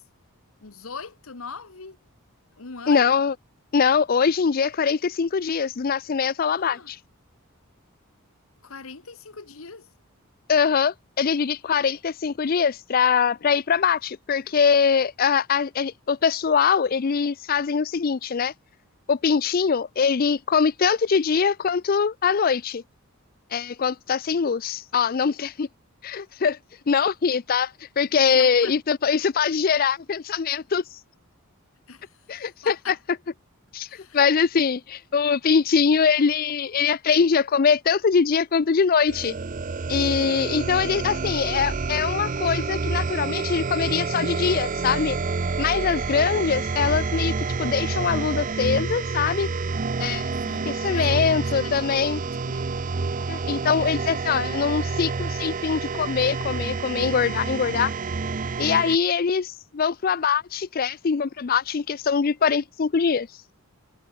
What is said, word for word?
uns oito, nove, um ano? Não, não, hoje em dia é quarenta e cinco dias, do nascimento ao abate. quarenta e cinco dias? Aham, uhum. Ele vive quarenta e cinco dias pra, pra ir pro abate, porque a, a, a, o pessoal, eles fazem o seguinte, né? O pintinho, ele come tanto de dia quanto à noite, é, quando tá sem luz. Ó, não tem... Não ri, tá? Porque isso, isso pode gerar pensamentos. Mas assim, o pintinho, ele, ele aprende a comer tanto de dia quanto de noite. E então ele, assim, é, é uma coisa que naturalmente ele comeria só de dia, sabe? Mas as grandes, elas meio que, tipo, deixam a luz acesa, sabe? É, aquecimento também. Então, ele diz assim, ó, num ciclo sem fim de comer, comer, comer, engordar, engordar. E aí eles vão pro abate, crescem, vão pro abate em questão de quarenta e cinco dias.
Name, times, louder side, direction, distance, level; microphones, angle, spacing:
voice 1, 0.6-2.0 2.6-3.2 6.5-6.9 8.6-9.9 28.3-28.8 31.9-32.3 32.6-33.0 33.9-34.3 40.2-41.5 50.4-52.7, left 5 dB, 75° left, 1.4 m, -41 dB
voice 2, 2.9-3.3 3.7-7.0 10.5-18.5 19.1-22.8 23.5-25.7 26.0-26.6 26.9-30.8 32.3-32.9 33.7-33.9 34.1-39.4 39.9-45.2 45.6-47.3 47.6-49.5 50.0-50.4 50.7-52.2 53.3-57.9 58.6-63.3, left 6 dB, 45° left, 0.4 m, -22 dB
sound 1, 39.1-59.0, right 4 dB, 40° right, 0.6 m, -28 dB
head